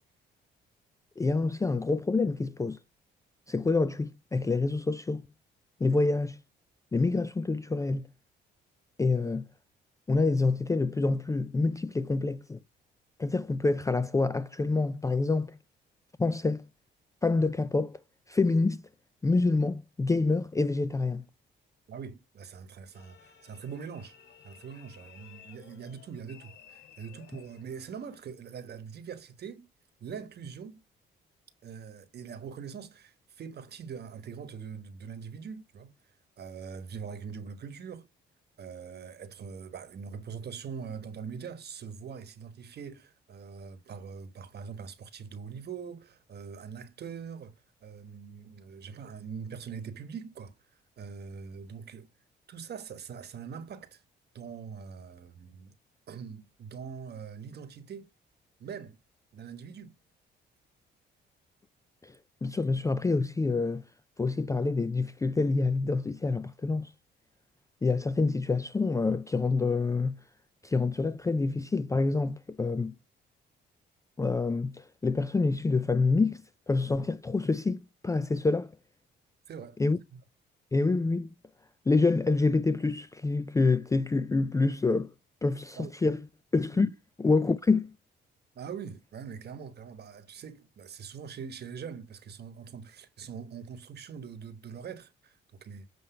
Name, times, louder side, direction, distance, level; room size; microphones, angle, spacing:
voice 1, 1.2-2.8 3.5-5.2 5.8-6.4 6.9-8.0 9.0-9.5 10.1-12.6 13.2-15.6 16.2-16.7 17.2-18.0 18.3-18.8 19.2-21.2 62.0-62.1 62.4-63.8 64.2-66.9 67.8-70.2 70.6-72.9 74.2-76.4 76.7-78.7 79.8-80.0 80.7-81.3 81.9-85.1 85.4-86.2 86.5-86.9 87.2-87.9, left 3 dB, 15° left, 0.4 m, -27 dB
voice 2, 21.9-24.1 24.4-29.7 30.0-30.8 31.6-35.9 36.4-38.1 38.6-47.5 47.8-50.5 51.0-52.1 52.5-54.0 54.3-55.7 56.1-58.1 58.6-59.0 59.3-59.9 79.5-79.8 80.1-80.2 85.8-85.9 86.8-86.9 88.5-95.9, right 6 dB, 55° right, 1.3 m, -43 dB
sound 1, 22.9-28.2, left 8 dB, 70° left, 2.6 m, -56 dB
7.8 x 3.0 x 5.7 m
cardioid pair, 90°, 20 cm